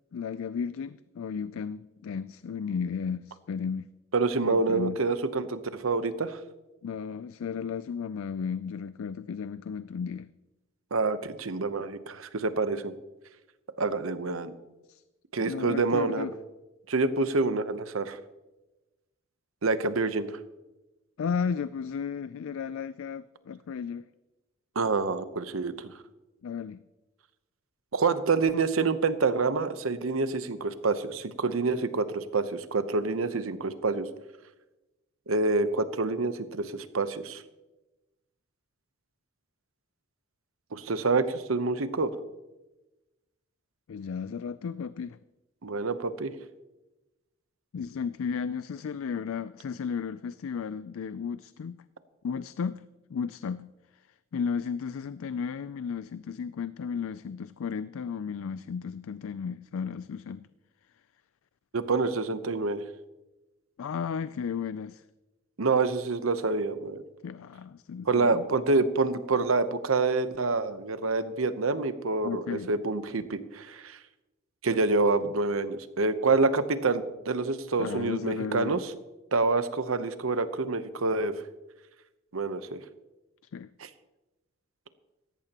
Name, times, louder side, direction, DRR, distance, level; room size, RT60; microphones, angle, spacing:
voice 1, 0.1-3.9 4.4-5.0 6.8-10.3 14.9-15.0 15.5-16.3 21.2-24.0 26.4-26.8 43.9-45.2 47.7-51.8 52.2-53.7 54.3-60.5 63.8-65.0 67.2-68.5 72.2-72.7 77.8-78.8 83.5-83.7, left 6 dB, 75° left, 15 dB, 0.4 m, -34 dB
voice 2, 4.1-6.4 10.9-12.9 13.8-14.5 15.3-16.3 16.9-18.2 19.6-20.4 24.8-25.9 27.9-34.1 35.3-37.4 40.7-42.1 45.6-46.3 61.7-62.8 65.6-67.0 68.1-74.0 74.6-78.9 79.3-81.3 82.3-82.8, right 3 dB, 75° right, 11 dB, 0.9 m, -27 dB
17.5 x 14.0 x 2.9 m, 1.1 s
head